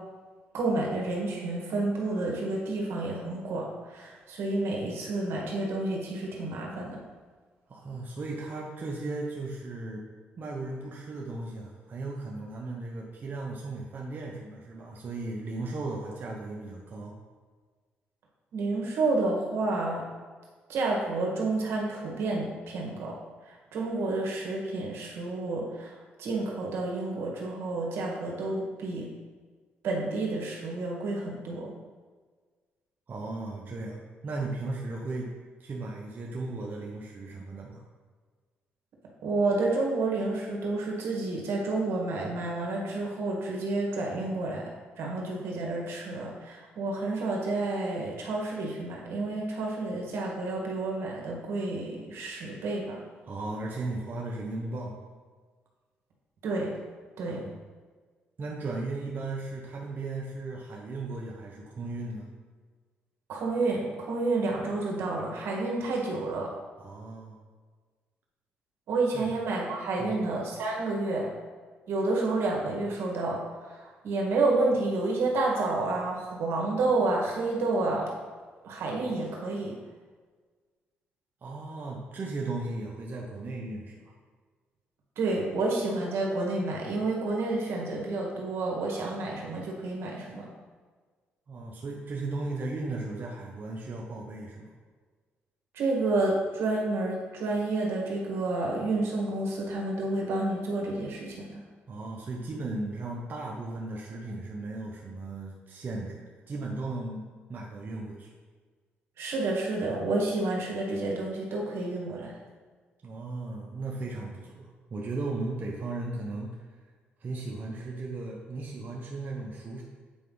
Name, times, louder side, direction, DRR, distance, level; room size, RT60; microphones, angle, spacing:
voice 1, 0.5-7.0 18.5-20.0 20.7-23.1 23.4-29.1 29.8-31.7 39.2-44.6 45.0-53.0 56.4-56.7 57.2-57.4 63.3-66.5 68.9-71.3 71.9-78.1 78.6-79.7 85.2-90.5 95.7-101.6 109.2-112.3, right 2 dB, 75° right, -1 dB, 1.6 m, -30 dB
voice 2, 7.7-10.0 10.4-17.1 33.1-35.3 35.6-37.8 53.2-55.0 57.4-57.6 58.4-62.3 66.8-67.3 69.1-69.3 70.0-70.2 81.4-84.1 91.5-94.7 101.9-108.3 113.0-116.5 117.2-119.8, right 2 dB, 45° right, -2 dB, 1.0 m, -36 dB
8.3 x 4.6 x 3.9 m, 1.5 s
cardioid pair, 90°, 4 cm